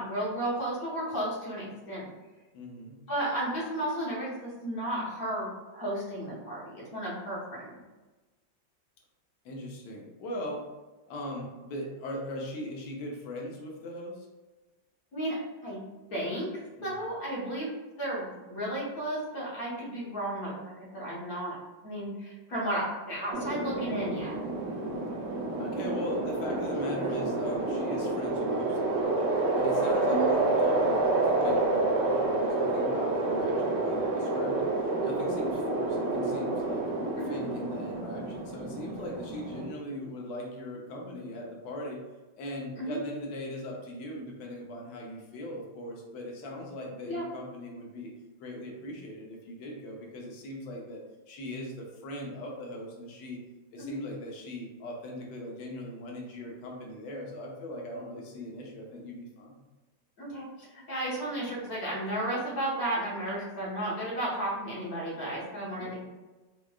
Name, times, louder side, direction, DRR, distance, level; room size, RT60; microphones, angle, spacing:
voice 1, 0.0-2.1 3.1-7.6 15.1-15.4 15.6-15.8 16.1-16.5 16.8-17.7 18.0-21.6 21.8-24.4 30.1-30.3 37.2-37.4 42.8-43.0 47.1-47.2 53.7-53.9 60.2-66.0, right 1 dB, 55° left, -6 dB, 1.6 m, -33 dB
voice 2, 2.5-3.0 9.4-10.7 11.1-14.3 16.8-17.1 24.6-25.0 25.6-34.7 35.0-36.9 37.2-42.0 42.4-48.1 48.4-53.4 53.7-59.6 65.8-66.0, left 1 dB, 75° left, -1 dB, 1.3 m, -39 dB
sound 1, 23.3-39.6, right 2 dB, 75° right, 1.4 m, -29 dB
4.6 x 2.3 x 2.3 m, 1.2 s
omnidirectional pair, 1.9 m